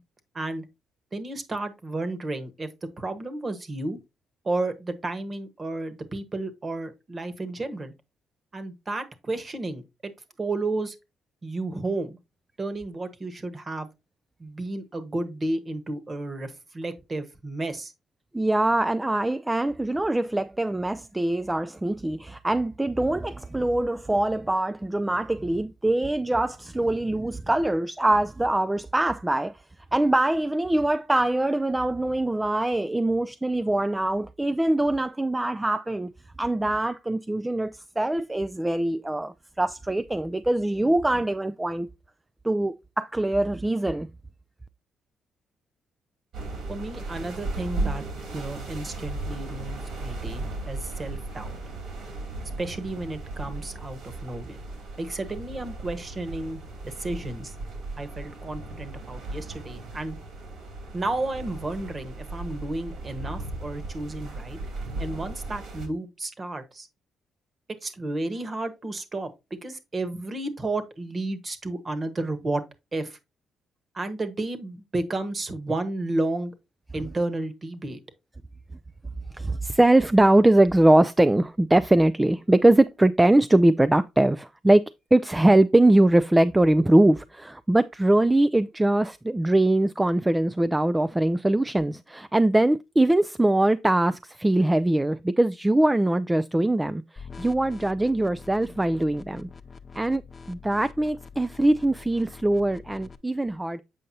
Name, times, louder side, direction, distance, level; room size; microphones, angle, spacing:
voice 1, 1.1-4.0 4.4-7.9 8.5-10.1 10.4-10.9 11.4-12.2 12.6-13.9 14.4-17.9 46.7-48.0 48.3-51.7 52.6-54.6 55.0-56.6 56.8-57.5 58.0-60.2 60.9-64.6 65.0-66.9 67.8-72.6 72.9-73.2 73.9-76.5 76.9-78.0, right 2 dB, 30° right, 1.3 m, -32 dB
voice 2, 18.3-29.6 29.9-36.1 36.4-41.9 42.4-44.1 79.3-84.8 85.1-99.5 99.9-100.2 100.5-103.8, right 1 dB, 10° right, 0.3 m, -22 dB
sound 1, 46.3-65.9, right 2 dB, 70° right, 2.7 m, -36 dB
sound 2, 97.2-103.2, left 5 dB, 30° left, 0.7 m, -45 dB
7.7 x 5.2 x 2.8 m
cardioid pair, 90°, 0 cm